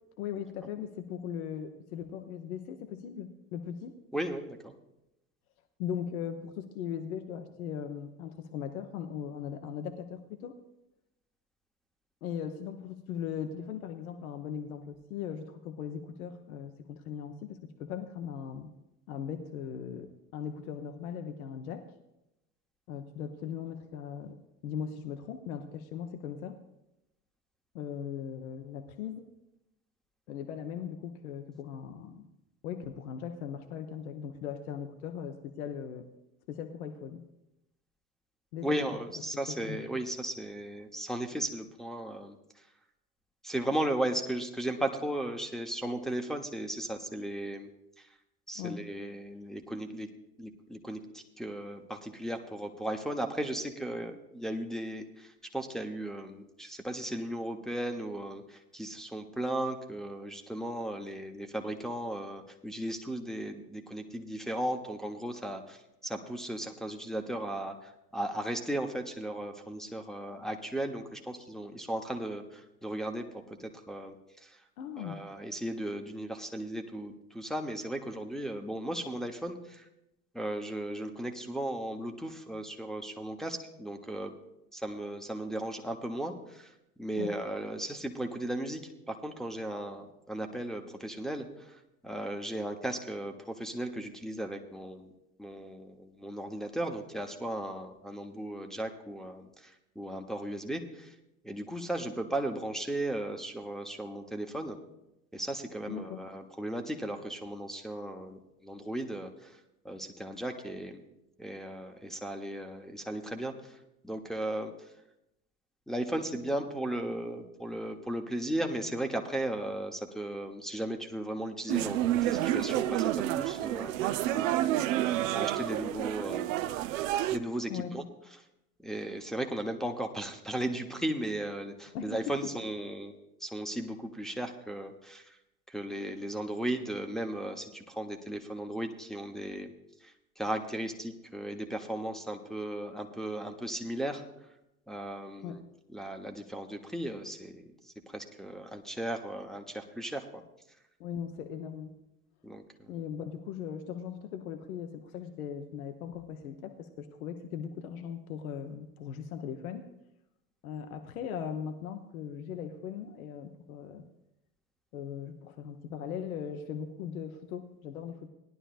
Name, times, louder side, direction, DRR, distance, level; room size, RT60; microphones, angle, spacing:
voice 1, 0.2-4.0 5.8-10.6 12.2-18.7 19.1-21.8 22.9-24.4 24.6-26.6 27.7-29.3 30.3-32.3 32.6-36.1 36.5-37.2 38.5-38.7 39.6-39.8 48.6-48.8 74.8-75.2 87.2-87.3 105.9-106.2 127.7-128.0 131.9-132.2 145.4-145.6 151.0-151.9 152.9-159.9 160.6-164.0 164.9-168.3, left 8 dB, 65° left, 6 dB, 0.9 m, -39 dB
voice 2, 4.1-4.8 38.6-42.7 43.4-47.7 48.0-48.2 48.5-50.1 50.4-74.6 75.0-79.9 80.3-84.3 84.7-86.7 87.0-95.1 95.4-101.1 101.4-104.8 105.3-111.0 111.4-114.9 115.9-124.9 125.3-126.5 127.3-128.0 128.8-133.1 133.4-135.4 135.7-139.7 140.0-144.2 144.9-145.6 145.9-150.4 152.4-152.9, right 1 dB, ahead, 3 dB, 1.0 m, -36 dB
sound 1, 121.7-127.4, right 13 dB, 60° right, 0.6 m, -29 dB
18.5 x 11.0 x 2.5 m, 0.88 s
figure-of-eight pair, 70°, 45 cm